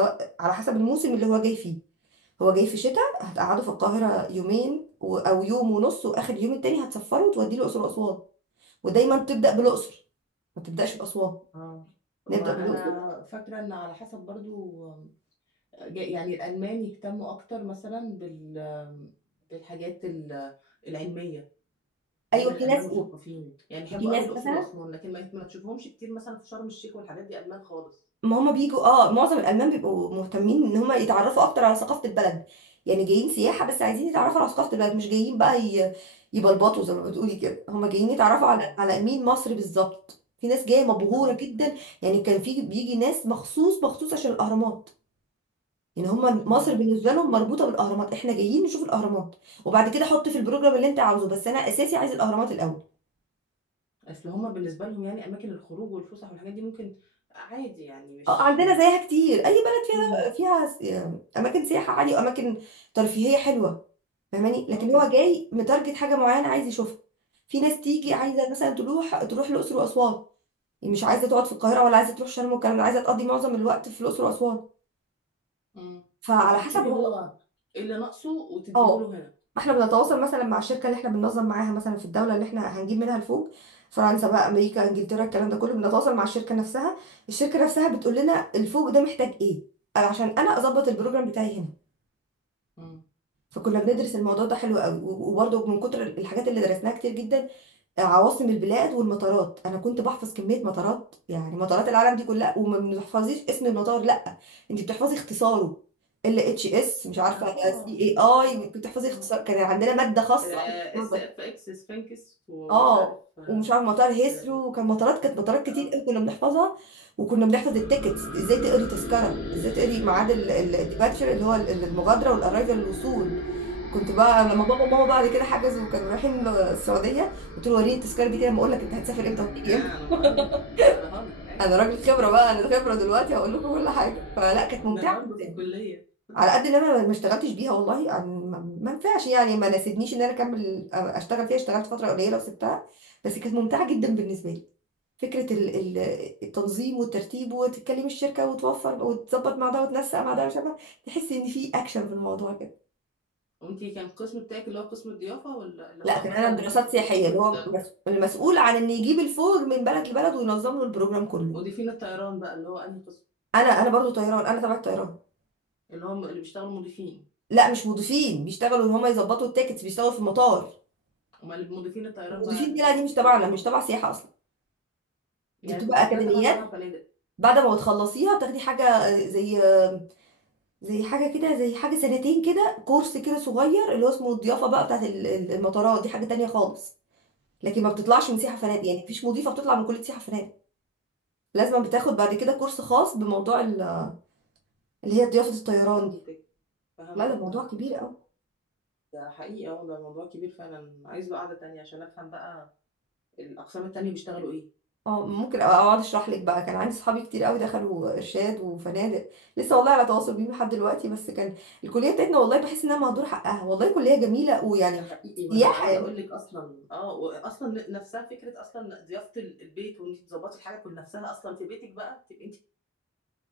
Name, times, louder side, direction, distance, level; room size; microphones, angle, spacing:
voice 1, 0.0-1.8 2.4-8.2 8.8-9.9 10.7-11.3 12.3-12.9 22.3-23.0 24.0-24.6 28.2-32.4 32.9-39.9 40.4-44.8 46.0-49.3 49.6-52.8 58.3-62.6 62.9-63.7 64.3-66.9 67.5-70.2 70.8-74.6 76.2-77.1 78.7-79.0 79.6-83.4 83.9-86.9 87.3-89.6 89.9-91.7 93.6-97.5 98.0-101.0 101.3-104.2 104.7-105.7 106.2-110.6 110.9-111.1 112.7-113.1 113.5-123.3 123.9-127.3 127.6-131.0 131.6-135.1 136.4-142.8 143.2-144.6 145.2-146.3 146.5-152.6 156.0-161.6 163.5-165.1 167.5-170.7 172.4-174.2 175.6-176.5 177.4-180.0 180.8-186.7 187.6-190.5 191.5-194.1 195.0-196.1 197.1-198.1 205.1-209.2 209.6-215.0 215.5-216.0, right 3 dB, 60° right, 0.4 m, -23 dB
voice 2, 11.5-11.9 12.3-15.1 15.8-19.1 19.5-21.4 22.3-22.9 23.2-27.9 38.4-38.7 41.2-41.4 46.5-46.8 47.3-47.4 54.1-56.9 57.3-58.9 59.9-60.3 64.7-65.2 68.0-68.3 75.7-76.0 76.4-77.3 77.7-79.3 80.0-80.2 91.0-91.1 92.8-93.0 93.8-94.0 107.3-107.9 108.4-108.5 109.1-109.3 110.4-113.1 113.4-113.7 114.2-114.6 115.7-115.9 120.6-120.8 124.5-124.7 129.3-131.7 134.9-136.0 136.3-136.4 150.3-150.4 153.6-157.6 161.5-163.2 165.9-167.2 171.4-173.5 175.6-177.0 188.6-188.7 195.9-196.2 197.0-197.7 199.1-202.7 203.4-204.6 211.9-212.0 215.0-222.6, left 1 dB, 30° left, 1.1 m, -36 dB
sound 1, 117.7-134.9, left 1 dB, 55° left, 1.2 m, -36 dB
3.1 x 2.1 x 2.3 m
head